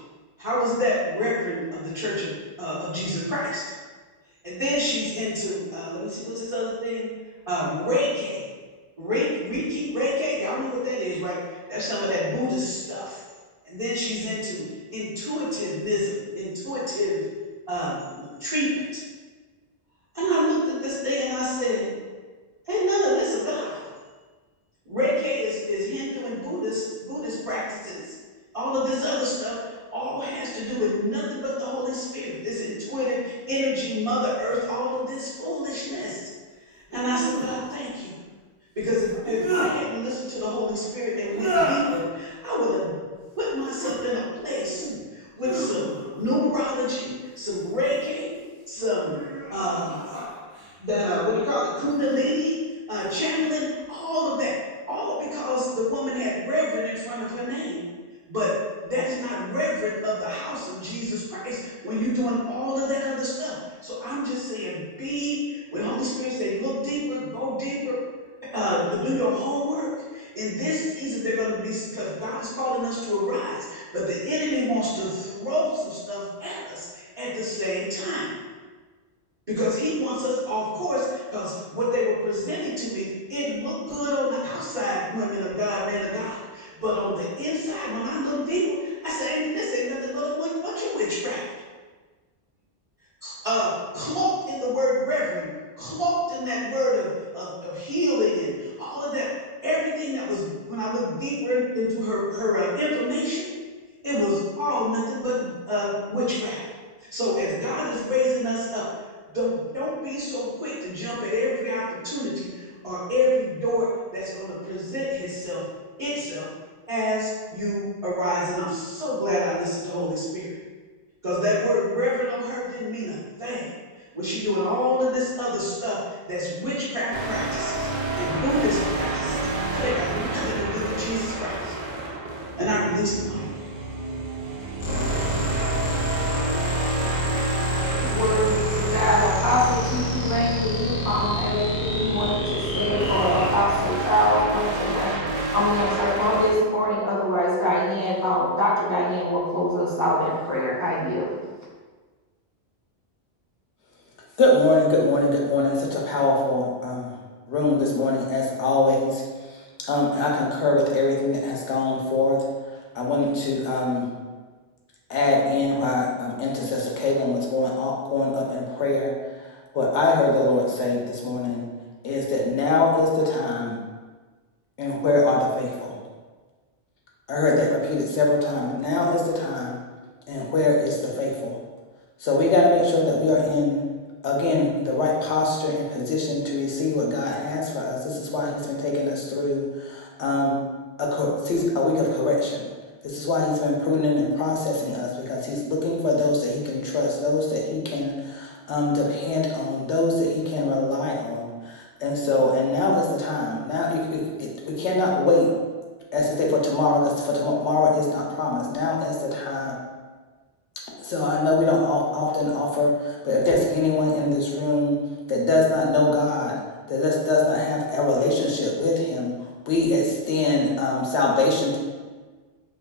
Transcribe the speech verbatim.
How is that reverend of the Church of, uh, of Jesus Christ? And then she's into, uh, let me see, what's this other thing? Um, Reiki. Reiki, Reiki, y'all know what that is, right? That's some of that Buddhist stuff. And then she's into intuitivism, intuitive um, treatment. And I looked at this thing and I said, ain't none of this a God. Reiki is, is Hindu and Buddhist, Buddhist practices. All of this other stuff all has to do with nothing but the Holy Spirit, this intuitive energy, Mother Earth, all of this foolishness. And I said, God, thank you. Because if, if I hadn't listened to the Holy Spirit and went deeper, I would have put myself in a place with some numerology, some Reiki, some, uh, the, what do you call it, Kundalini, uh, channeling, all of that. All because the woman had reverend in front of her name. But that's not reverend of the house of Jesus Christ when you're doing all of that other stuff. So I'm just saying, be, when Holy Spirit say, look deeper, go deeper, uh, do your homework. In this season, they're going to be, because God's calling us to arise. But the enemy wants to throw some stuff at us at the same time. Because he wants us off course, because what they were presenting to me, it looked good on the outside, women of God, men of God. But on the inside, when I look deeper, I say, this ain't nothing but a bunch of witchcraft. Uh, cloaked in the word reverend, cloaked in that word of, of, of healing and all of that. Everything that was, when I looked deeper into her, her uh, information, it was all nothing but uh, witchcraft. So as God is raising us up, don't, don't be so quick to jump at every opportunity or every door that's going to present itself, itself as you arise. And I'm so glad I listened to the Holy Spirit. Because that word reverend on her didn't mean a thing. When she's doing all of this other stuff that's witchcraft practices and Buddhist practices, they got nothing to do with Jesus Christ. And I released them. Words God, Apostle T P Lane, do you um have anything you wanted to say, or Apostle Charles wanted to say? I'm going to start on this morning, otherwise Diane, um, Doctor Diane will close us out in prayer. I yield. Good morning, good morning, good morning. Such a powerful um, room this morning, as always. Um, I concur with everything that has gone forth. I wanted to um, add in while um, Intercessor Caitlin was going up, going up in prayer. What I heard the Lord say this morning is that now is the time, and where are the faithful? I heard that repeated several times. Now is the time, and where is the faithful? So we got to make sure that we are in, again, the right posture and position to receive what God has for us. This is why he's been taking us through um, a, a week of correction. This is why he's been pruning and processing us, because he's looking for those that he can trust, those that he can um, depend on, those that he can rely on. And so, and now is the time. Now you, it, we cannot wait, as I say, for tomorrow, because for tomorrow is not promised. Now is the time. So I know we don't often offer, but if there's anyone in this room that does not know God, that does, does not have a relationship with him, we extend um, salvation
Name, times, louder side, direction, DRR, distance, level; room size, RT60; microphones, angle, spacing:
voice 1, 0.4-3.6 4.4-7.1 7.5-8.4 9.0-13.2 13.6-14.6 14.9-17.3 17.7-19.0 20.1-21.9 22.7-23.8 24.9-28.1 28.5-36.3 36.7-38.1 38.7-43.0 43.4-44.9 45.1-48.4 48.7-49.2 49.5-50.0 50.8-52.6 52.9-54.5 54.9-57.8 58.3-58.5 58.8-68.0 68.5-78.3 79.5-91.4 93.2-95.5 95.8-99.3 99.6-103.5 104.0-106.6 107.1-108.8 109.3-115.6 116.0-116.5 116.9-120.5 121.2-123.7 124.0-131.7 132.6-133.5, left 1 dB, 35° right, -13 dB, 1.1 m, -27 dB
sound 1, 34.5-34.6 36.9-37.5 39.0-39.7 41.3-42.0 43.5-44.0 44.5-45.0 45.4-46.3 47.5-48.1 48.7-50.8 51.8-52.3 52.9-53.5, right 1 dB, 75° right, 1.2 m, -31 dB
sound 2, 127.1-146.5, right 2 dB, 55° right, 0.5 m, -29 dB
sound 3, 134.8-143.5, equal, 60° left, 0.7 m, -28 dB
voice 2, 138.0-145.1 145.5-151.4, left 1 dB, 20° left, -7 dB, 0.5 m, -23 dB
voice 3, 154.4-157.2 157.5-159.2 159.5-159.6 159.9-162.5 162.9-164.1 165.1-169.1 169.4-169.5 169.7-171.7 172.0-173.8 174.8-176.0 177.3-179.8 180.3-181.6 182.2-183.8 184.2-190.6 191.0-192.7 193.0-205.5 206.1-209.7 211.0-215.0 215.3-216.6 216.9-219.3 219.7-221.8, left 2 dB, 90° left, -1 dB, 1.0 m, -23 dB
5.0 x 2.3 x 2.3 m, 1.4 s
omnidirectional pair, 1.1 m